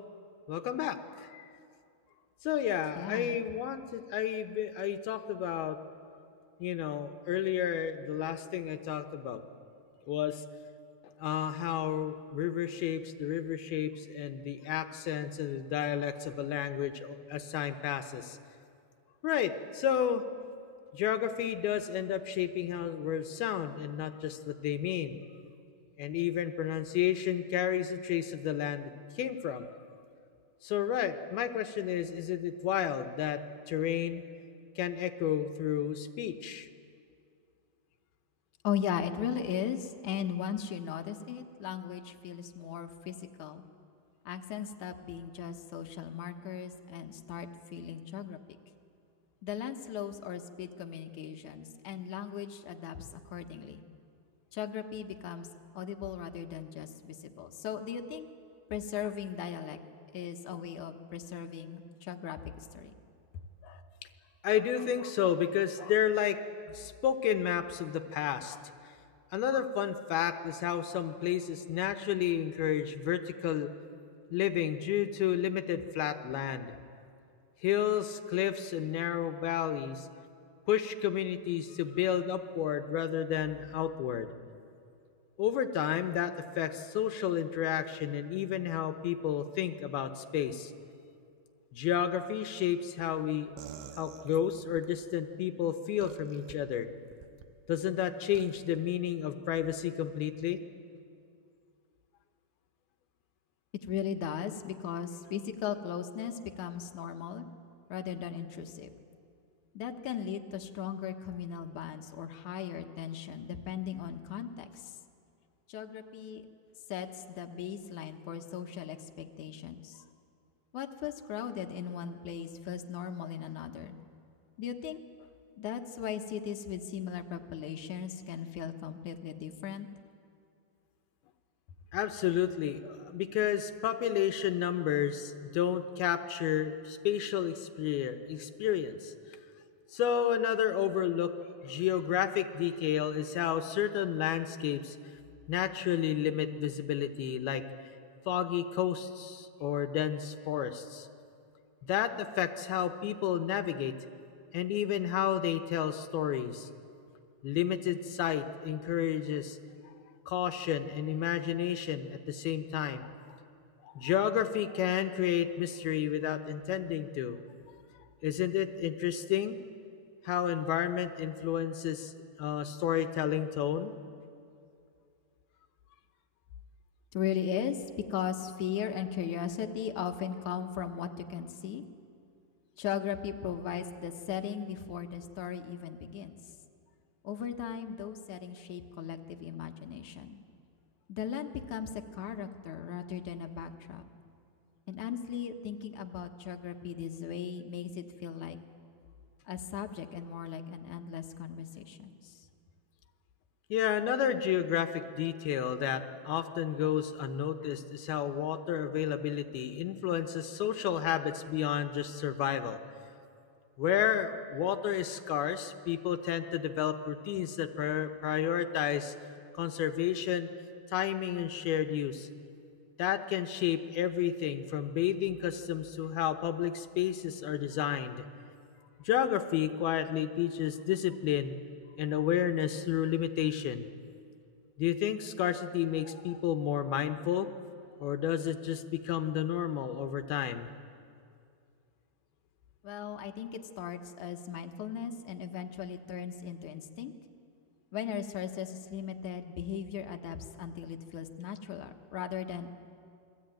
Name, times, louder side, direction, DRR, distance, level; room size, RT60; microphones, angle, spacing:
voice 1, 0.5-1.5 2.4-5.8 6.6-9.4 10.1-10.4 11.2-18.4 19.2-20.2 20.9-25.2 26.0-28.9 29.2-29.7 30.6-34.2 34.8-36.7 60.5-60.6 63.6-63.8 64.4-66.4 66.7-68.7 69.3-73.7 74.3-76.8 77.6-80.1 80.7-84.3 85.4-90.7 91.7-93.5 94.0-96.9 97.7-100.6 131.9-139.1 139.9-141.3 141.6-145.0 145.5-147.6 148.3-151.1 151.8-153.9 154.5-156.7 157.4-159.6 160.3-163.1 163.8-167.4 168.2-169.6 170.3-172.1 172.4-173.9 203.7-212.8 213.8-219.1 219.6-220.5 220.9-222.3 223.0-228.2 229.1-231.5 232.0-233.9 234.8-237.5 238.0-240.7, left 10 dB, 90° left, 8 dB, 3.0 m, -31 dB
voice 2, 3.0-3.4 38.6-43.6 44.3-48.4 49.4-53.8 54.5-55.5 55.8-58.3 58.7-59.8 60.1-62.9 103.8-107.5 107.9-108.9 109.7-114.7 115.7-116.5 116.9-119.9 120.7-124.0 124.6-125.0 125.6-129.9 177.1-177.8 178.1-181.8 182.8-186.4 187.2-190.4 191.1-194.0 194.9-198.6 199.5-202.1 242.8-247.1 247.9-252.7, left 9 dB, 65° left, 4 dB, 2.4 m, -38 dB
sound 1, 93.6-94.9 96.0-96.5 97.1-97.5 98.3-98.6, right 10 dB, 90° right, 3.1 m, -47 dB
28.5 x 22.5 x 9.1 m, 2.4 s
omnidirectional pair, 4.3 m